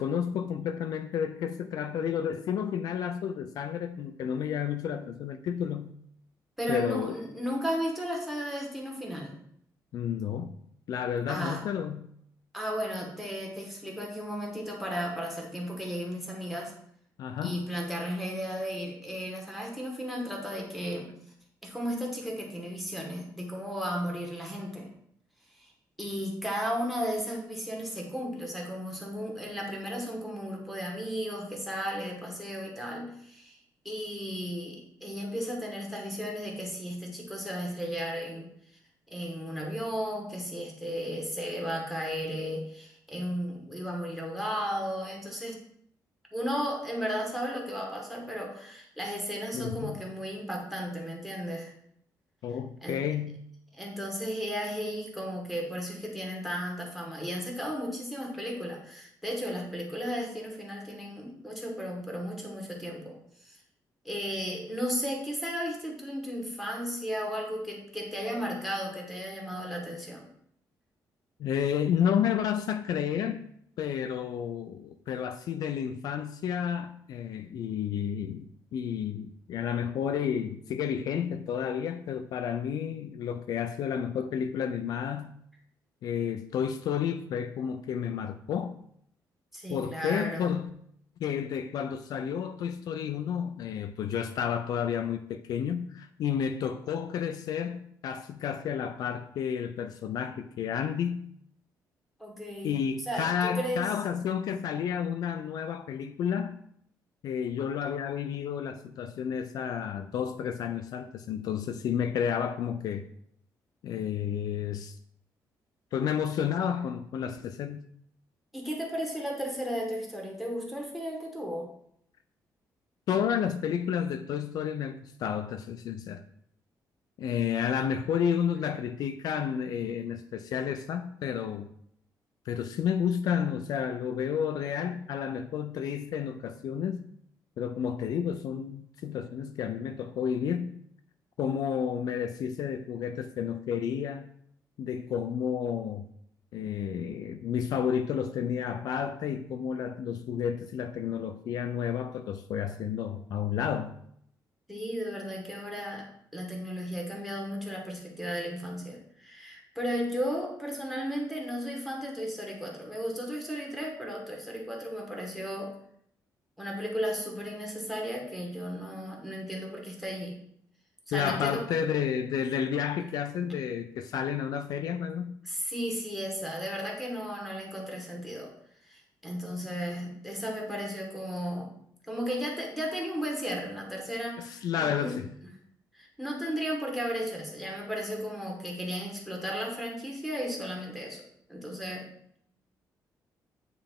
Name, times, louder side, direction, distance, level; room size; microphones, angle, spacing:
voice 1, 0.0-5.9 6.7-7.2 9.9-10.5 10.9-12.1 17.2-17.6 49.5-50.0 52.4-53.4 71.4-73.4 73.8-85.3 86.0-88.8 89.7-90.7 91.2-101.3 102.6-106.6 107.2-113.1 113.8-114.9 115.9-117.9 123.1-126.2 127.2-131.7 132.5-137.0 137.6-140.8 141.4-144.3 144.8-146.1 146.5-153.9 171.1-175.4 184.4-185.3, left 8 dB, 65° left, 0.3 m, -31 dB
voice 2, 6.6-9.4 11.3-11.6 12.5-16.7 17.4-21.1 21.6-24.9 25.6-25.7 26.0-33.6 33.8-38.5 39.1-45.6 46.3-51.7 52.8-53.0 53.8-63.2 63.4-63.6 64.0-70.2 89.5-90.5 102.2-102.7 103.1-103.8 116.6-116.7 118.5-121.7 154.7-156.0 156.3-165.7 166.6-170.4 171.1-171.9 175.4-178.5 178.9-181.7 182.1-185.2 185.9-191.2 191.5-192.1, equal, ahead, 1.2 m, -34 dB
8.9 x 3.4 x 3.5 m
cardioid pair, 175°, 7 cm